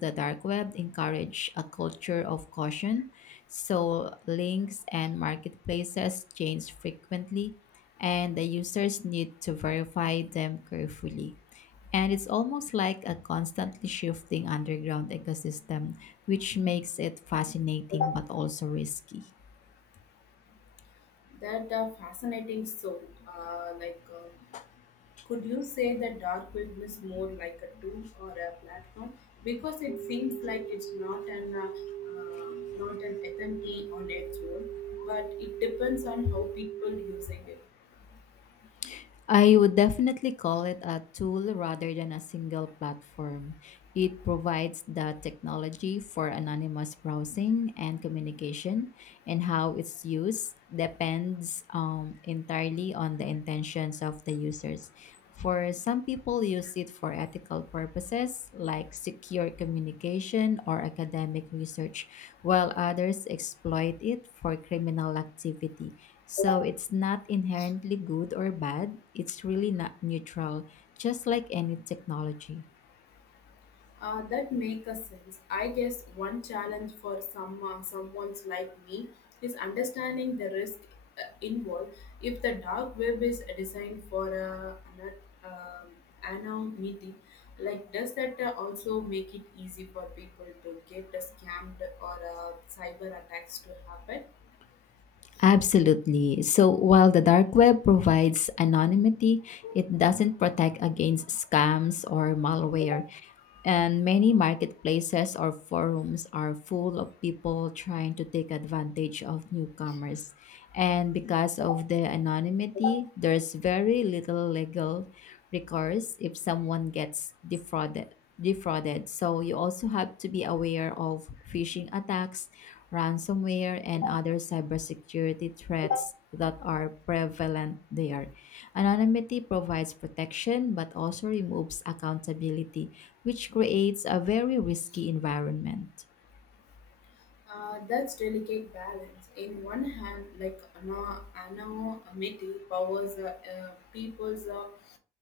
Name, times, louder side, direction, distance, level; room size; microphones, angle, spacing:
voice 1, 0.0-1.5 1.8-5.4 5.7-7.5 8.0-11.6 11.9-19.2 24.5-24.6 32.5-32.7 38.8-50.4 50.7-55.1 55.4-64.2 64.4-65.9 66.3-70.6 71.0-71.8 72.1-72.6 95.4-103.0 103.6-117.1 117.4-118.0 118.4-121.2 121.5-125.9 126.4-128.3 128.5-129.9 130.2-135.9, left 9 dB, 45° left, 0.5 m, -29 dB
voice 2, 21.4-24.3 25.3-27.5 27.8-29.1 29.4-31.7 32.2-34.6 35.1-37.6 66.4-66.6 67.6-67.7 74.0-75.0 75.5-79.0 79.5-80.7 81.2-81.9 82.2-84.7 85.0-85.1 85.4-85.8 86.2-87.1 87.6-89.2 89.6-93.6 93.9-94.2 99.6-99.7 102.9-103.0 109.9-110.0 111.6-111.7 112.8-112.9 124.0-124.1 125.8-126.0 137.5-139.1 139.4-144.7, left 6 dB, 75° left, 1.0 m, -35 dB
sound 1, 29.9-37.3, right 13 dB, 30° right, 1.2 m, -39 dB
6.3 x 2.2 x 3.2 m
cardioid pair, 110°, 17 cm